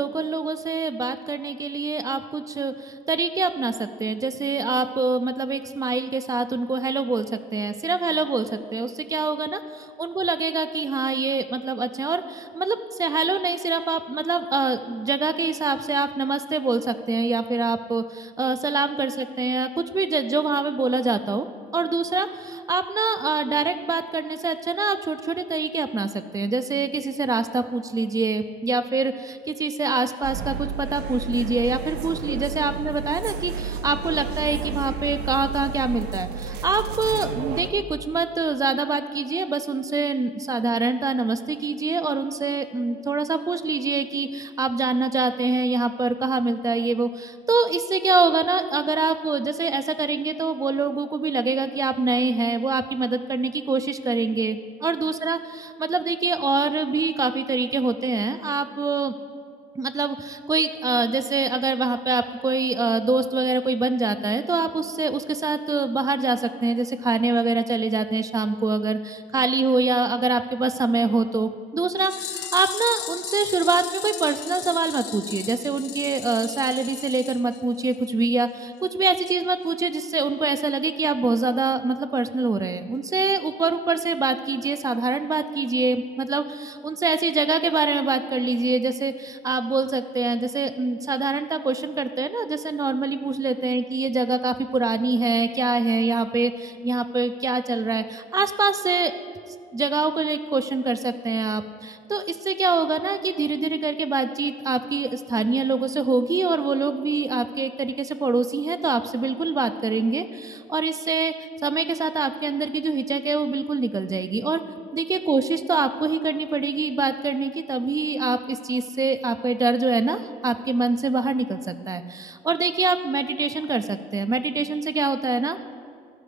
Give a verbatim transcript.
Local लोगों से बात करने के लिए आप कुछ तरीके अपना सकते हैं। जैसे आप अ, मतलब एक स्माइल के साथ उनको हेलो बोल सकते हैं, सिर्फ़ हेलो बोल सकते हैं। उससे क्या होगा ना, उनको लगेगा कि हाँ, ये मतलब अच्छा है। और मतलब से हेलो नहीं, सिर्फ़ आप मतलब अ, जगह के हिसाब से आप नमस्ते बोल सकते हैं, या फिर आप अ, सलाम कर सकते हैं, या कुछ भी ज जो वहाँ पे बोला जाता हो। और दूसरा, आप ना अ, डायरेक्ट बात करने से अच्छा ना आप छोटे-छोटे तरीके अपना सकते हैं। जैसे किसी से रास्ता पूछ लीजिए, या फिर किसी से आस-पास का कुछ पता पूछ लीजिए, या फिर पूछ ली जैसे आपने बताया ना कि आपको लगता है कि वहाँ पे कहाँ-कहाँ क्या मिलता है। आप अ, देखिए, कुछ मत ज़्यादा बात कीजिए, बस उनसे न- साधारणतः नमस्ते कीजिए, और उनसे उम, थोड़ा-सा पूछ लीजिए कि आप जानना चाहते हैं यहाँ पर कहाँ मिलता है ये वो। तो इससे क्या होगा ना, अगर आप जैसे ऐसा करेंगे तो वो लोगों को भी लगेगा कि आप नए हैं, वो आपकी मदद करने की कोशिश करेंगे। और दूसरा, मतलब देखिए, और भी काफ़ी तरीके होते हैं। आप मतलब कोई अ, जैसे अगर वहाँ पे आपको कोई अ, दोस्त वग़ैरह कोई बन जाता है, तो आप उससे उसके साथ बाहर जा सकते हैं, जैसे खाने वग़ैरह चले जाते हैं शाम को, अगर खाली हो या अगर आपके पास समय हो तो। दूसरा, आप ना उनसे शुरुआत में कोई पर्सनल सवाल मत पूछिए, जैसे उनके अ, सैलरी से लेकर मत पूछिए कुछ भी, या कुछ भी ऐसी चीज़ मत पूछिए जिससे उनको ऐसा लगे कि आप बहुत ज़्यादा मतलब पर्सनल हो रहे हैं। उनसे ऊपर-ऊपर से बात कीजिए, साधारण बात कीजिए, मतलब उनसे ऐसी जगह के बारे में बात कर लीजिए। जैसे आप बोल सकते हैं, जैसे उम, साधारणतः क्वेश्चन करते हैं ना, जैसे नॉर्मली पूछ लेते हैं कि ये जगह काफ़ी पुरानी है, क्या है यहाँ पे, यहाँ पे क्या चल रहा है? आस-पास से स जगहों को लेके क्वेश्चन कर सकते हैं आप। तो इससे क्या होगा ना कि धीरे-धीरे करके बातचीत आपकी स्थानीय लोगों से होगी, और वो लोग भी आपके एक तरीके से पड़ोसी हैं, तो आपसे बिल्कुल बात करेंगे, और इससे समय के साथ आपके अंदर की जो हिचक है, वो बिल्कुल निकल जाएगी। और देखिए, कोशिश तो आपको ही करनी पड़ेगी बात करने की, तभी आप इस चीज़ से आपका ये डर जो है ना, आपके मन से बाहर निकल सकता है। और देखिए, आप मेडिटेशन कर सकते हैं। मेडिटेशन से क्या होता है ना,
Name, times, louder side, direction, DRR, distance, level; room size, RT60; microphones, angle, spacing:
voice 1, 0.0-21.5 21.7-59.1 59.8-99.1 99.7-111.3 111.6-114.6 114.9-125.6, right 3 dB, 20° right, 12 dB, 0.4 m, -25 dB
sound 1, 30.2-37.7, right 5 dB, 75° right, 0.6 m, -31 dB
sound 2, 72.0-78.1 78.4-78.5 78.8-78.9 79.3-79.4 79.7-79.8, left 12 dB, 90° left, 0.5 m, -36 dB
13.0 x 4.9 x 4.9 m, 2.3 s
cardioid pair, 110°, 17 cm